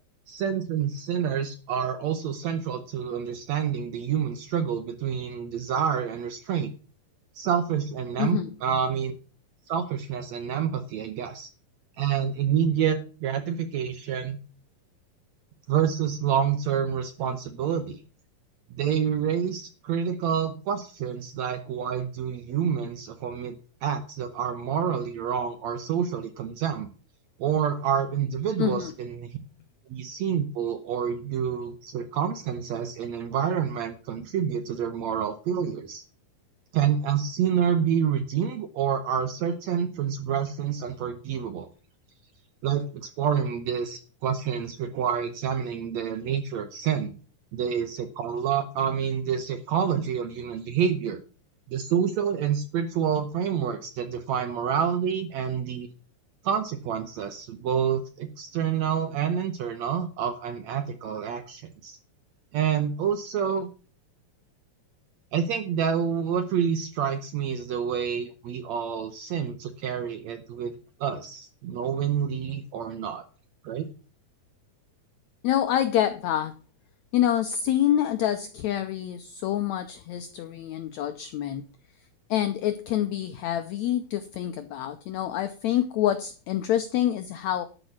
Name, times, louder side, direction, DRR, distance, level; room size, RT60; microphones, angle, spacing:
voice 1, 0.3-6.7 7.3-9.1 9.7-11.5 12.0-14.4 15.7-18.0 18.8-26.9 27.4-29.3 29.9-36.0 36.7-41.7 42.6-47.1 47.5-51.2 51.7-55.9 56.4-62.0 62.5-63.7 65.3-70.7 71.0-73.2 73.6-73.9, right 8 dB, 75° right, 9 dB, 1.7 m, -28 dB
voice 2, 8.2-8.5 28.6-28.9 75.4-76.5 77.1-81.7 82.3-87.7, left 11 dB, 85° left, 10 dB, 1.6 m, -26 dB
12.0 x 5.4 x 7.1 m, 0.37 s
omnidirectional pair, 4.0 m